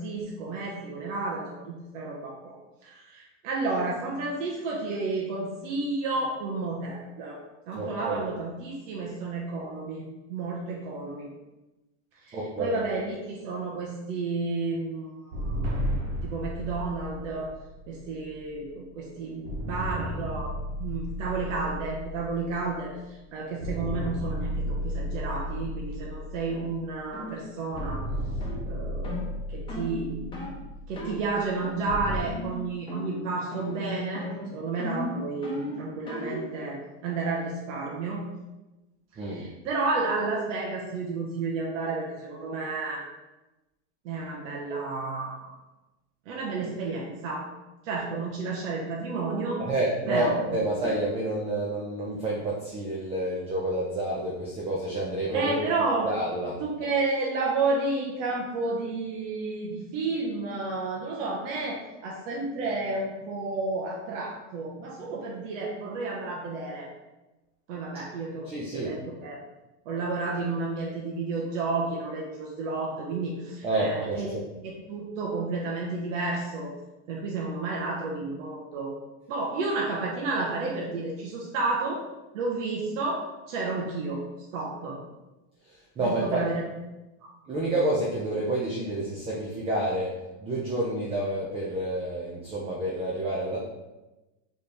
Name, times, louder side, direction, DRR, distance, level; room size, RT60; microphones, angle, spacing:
voice 1, 0.0-2.6 2.8-7.4 7.7-11.3 12.2-15.7 16.2-17.5 17.9-20.5 20.8-28.0 28.6-30.3 30.9-34.2 34.5-38.2 39.1-43.0 44.0-45.5 46.3-47.5 47.8-49.6 50.1-50.3 50.6-50.7 55.3-56.1 56.6-66.9 67.7-69.4 69.8-74.3 74.6-76.7 77.1-78.9 79.3-82.0 82.3-84.2 84.5-85.0 86.0-86.6 87.2-87.3, right 3 dB, 90° right, -3 dB, 1.0 m, -31 dB
voice 2, 7.8-8.3 12.3-12.8 39.2-39.5 49.6-56.6 68.5-68.9 73.6-74.4 86.0-86.4 87.5-90.1 90.4-93.6, right 1 dB, 15° right, -4 dB, 0.5 m, -29 dB
sound 1, 15.3-18.9 19.5-23.3 23.6-27.2 27.7-32.2, equal, 60° right, 1.0 m, -34 dB
sound 2, 26.5-26.7 27.1-27.4 27.8-28.0 28.4-28.6 29.0-29.3 29.7-29.9 30.3-30.6 31.0-31.2 31.6-32.0 32.2-32.6 32.9-33.3 33.5-33.9 34.2-36.5, left 1 dB, 15° left, 0.9 m, -36 dB
4.3 x 3.4 x 3.3 m, 1.0 s
supercardioid pair, 150°, 37 cm